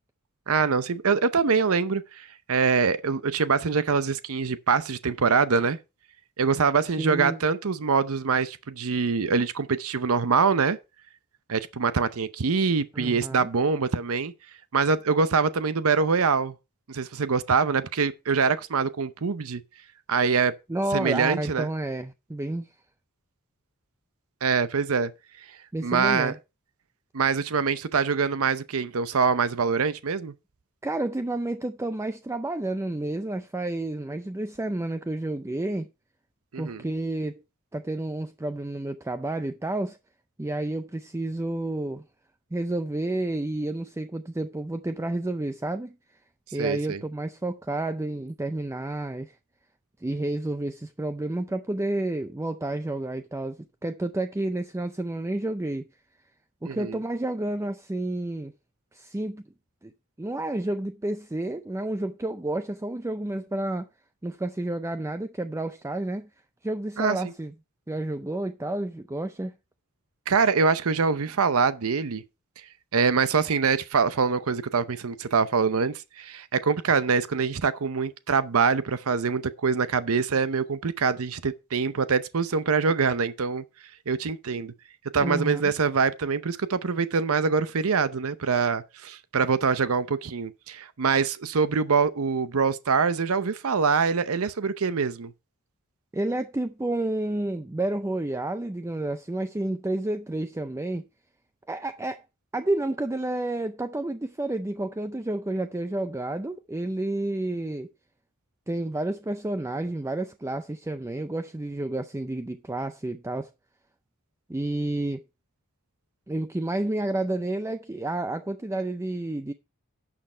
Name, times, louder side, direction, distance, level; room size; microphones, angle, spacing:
voice 1, 0.5-5.8 6.4-10.8 11.5-14.3 14.7-16.5 16.9-19.6 20.1-20.5 20.9-21.7 24.4-25.1 25.8-26.3 27.1-30.3 36.5-36.8 46.6-47.0 56.7-57.0 67.0-67.2 70.3-72.2 72.9-83.6 84.1-84.7 85.1-95.3, right 5 dB, 70° right, 0.7 m, -24 dB
voice 2, 7.0-7.4 12.9-13.5 20.7-22.7 25.7-26.4 30.8-35.9 36.6-37.4 37.7-40.0 40.4-42.0 42.5-46.0 46.5-49.3 50.0-55.9 56.6-58.5 58.9-59.5 59.8-59.9 60.2-63.9 64.2-66.3 66.6-67.5 67.9-69.5 85.2-85.6 96.1-101.1 101.7-102.2 102.5-107.9 108.7-113.5 114.5-115.2 116.3-119.5, right 2 dB, 15° right, 0.5 m, -30 dB
11.5 x 6.6 x 4.4 m
head